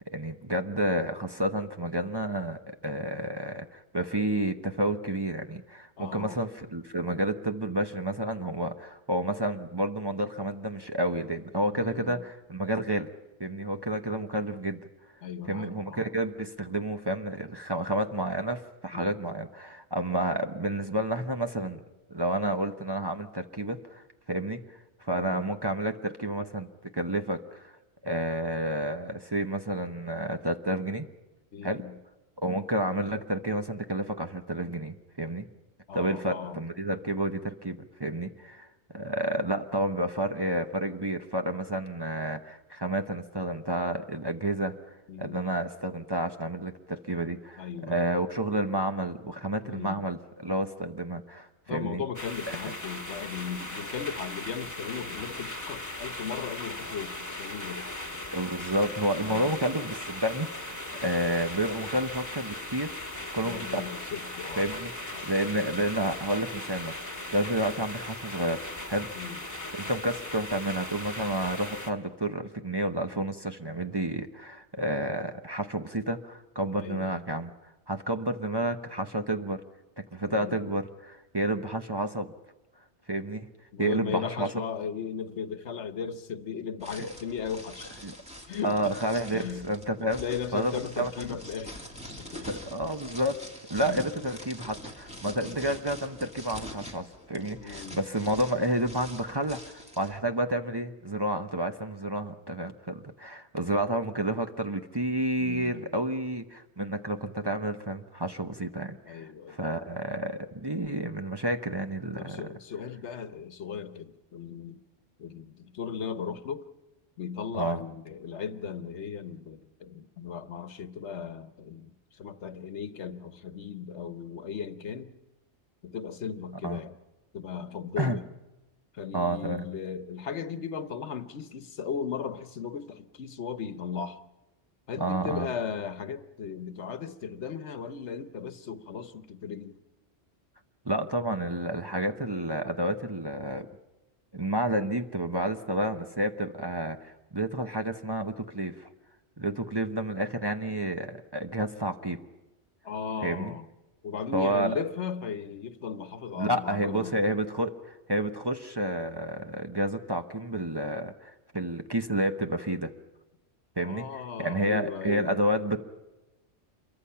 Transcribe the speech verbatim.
يعني بجد، خاصة في مجالنا آه، بقى في تفاوت كبير يعني. ممكن مثلا اه. في في مجال الطب البشري مثلا، هو هو مثلا برضه موضوع الخامات ده مش قوي، لأن هو كده كده المجال غالي، فاهمني؟ هو كده كده مكلف جدا، ايوه فاهمني؟ معاك. هما كده كده بيستخدموا، فاهم، خ- خامات معينة في حاجات مم. معينة. أما بالنسبة لنا احنا مثلا، لو أنا قلت إن أنا هعمل تركيبة، فاهمني؟ فأنا ممكن أعمل لك تركيبة مثلا تكلفك آه سي مثلا آه، تلات آلاف جنيه. حلو. مم. وممكن أعمل لك تركيبة مثلا تكلفك عشرة آلاف جنيه، فاهمني؟ طب ايه اه الفرق؟ طب اه. ما دي تركيبة ودي تركيبة، فاهمني؟ آه لا طبعا بيبقى فرق فرق كبير. فرق مثلا آه، خامات انا استخدمتها، الاجهزه اللي مم. انا استخدمتها عشان اعمل لك التركيبه دي، ايوه ايوه. آه وشغل المعمل وخامات مم. المعمل اللي هو استخدمها، لا الموضوع فاهمني؟ مكلف معاك، وبقى بي- بيكلف على اللي بيعمل سيراميك نفس ألف مرة قبل ما تشوف السيراميك بالظبط، هو الموضوع مكلف بس صدقني آه بيبقى مكلف اكتر بكتير كل ما ده. تتقدم، الشركة اه. فاهمني؟ لان لان هقول لك مثال مثلا، دلوقتي دلوقتي عندك حاسه صغيره، حلو، مم. انت مكسل تروح تعملها، تقول مثلا انا هروح ادفع الدكتور ألف جنيه ولا ألف ونص عشان يعمل لي آه، حشوة بسيطة. كبر ايوه دماغك يا عم، هتكبر دماغك الحشوة تكبر، تكلفتها تكبر، يقلب بحشو عصب، فاهمني؟ يقلب وبين بحشو عصب. حشوة يقلب بخلع ضرس، بيقلب بحاجات كتير قوي حشو. اه خلع ضرس، انت فاهم؟ تلاقي نفسك فانا بتعمل بتعمل تركيبة حاجة. في الآخر. اه بالظبط، لا يا ريت تركيب حتى، ما انت انت كده كده تعمل تركيب على حشو عصب، فاهمني؟ مم. بس الموضوع ما هي معاك بخلع، وهتحتاج بقى تعمل ايه؟ زراعة، هتبقى عايز تعمل زراعة، انت فاهم؟ فال- الزراعة طبعا مكلفة أكتر بكتير مم. قوي من إنك لو كنت تعمل، فاهم، حشوة بسيطة يعني. ايوه ايوه. فدي من مشاكل يعني ال... طب سو- سؤال بقى صغير كده. ال- الدكتور اللي انا بروح له بيطلع ال- اه العده اللي هي ال- انا ما اعرفش، هي بتبقى الخامه بتاعت نيكل او حديد او ايا كان، بتبقى سيلفر كده اه يعني، بتبقى فضيه. اه تمام. فالحاجه دي بيبقى مطلعها من كيس، لسه اول مره بحس ان هو بيفتح الكيس وهو بيطلعها. هل اه دي بتبقى اه حاجات بتعاد استخدامها، ولا انت بس وخلاص وبتترمي؟ لا طبعا ال- الحاجات الأدوات المعدن دي بتبقى بعد استخدامها، بس هي بتبقى بتدخل حاجة اسمها اوتوكليف. الاوتوكليف ده من الآخر يعني جهاز تعقيم، فاهمني؟ آه. وبعدين هو يغلفها فيفضل محافظ على لا، هي بص، هي العجوة. هي بتخش هي بتخش آه، جهاز التعقيم بال في الكيس اللي هي بتبقى فيه ده، فاهمني؟ يعني آه هي أيوه هي أيوه. الأدوات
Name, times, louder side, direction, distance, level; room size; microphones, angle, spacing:
voice 1, 0.1-13.1 13.4-14.8 15.5-21.8 22.1-24.6 25.0-26.7 26.9-27.7 28.0-31.1 31.6-31.8 32.4-35.5 35.9-38.7 38.9-44.7 45.2-52.0 52.5-52.6 58.3-62.9 63.3-63.9 64.6-68.6 68.9-69.1 69.7-77.5 77.9-79.6 80.1-82.3 83.1-83.5 83.8-84.5 87.0-87.1 88.0-88.1 88.6-90.2 90.5-91.3 92.5-93.4 93.7-112.5 117.5-117.8 126.6-126.8 128.0-128.2 129.1-129.7 135.0-135.5 140.8-143.7 144.3-148.9 149.4-152.2 153.2-153.5 154.3-154.8 156.4-162.9 163.8-164.1 164.4-165.8, right 1 dB, 25° right, 0.9 m, -30 dB
voice 2, 6.0-6.4 11.7-12.2 15.2-16.1 18.9-19.1 25.1-25.4 31.5-32.0 35.9-36.6 45.1-45.4 47.6-48.1 49.6-50.0 51.7-57.9 59.2-59.6 63.4-64.8 65.1-65.3 69.1-69.4 76.7-77.2 80.2-80.8 83.7-88.0 88.5-88.8 89.3-89.7 90.0-91.8 92.2-92.5 93.8-94.0 95.2-95.6 97.6-98.1 105.4-105.9 109.0-109.6 112.2-114.8 115.2-116.7 117.2-125.1 125.8-127.0 127.3-128.3 128.9-134.2 134.9-139.8 152.8-153.7 154.0-157.2 163.8-165.4, left 7 dB, 80° left, 1.3 m, -37 dB
sound 1, 52.1-71.9, left 1 dB, 15° left, 2.0 m, -38 dB
sound 2, 86.8-100.2, left 1 dB, 5° right, 2.6 m, -45 dB
27.0 x 23.0 x 5.7 m
omnidirectional pair, 1.2 m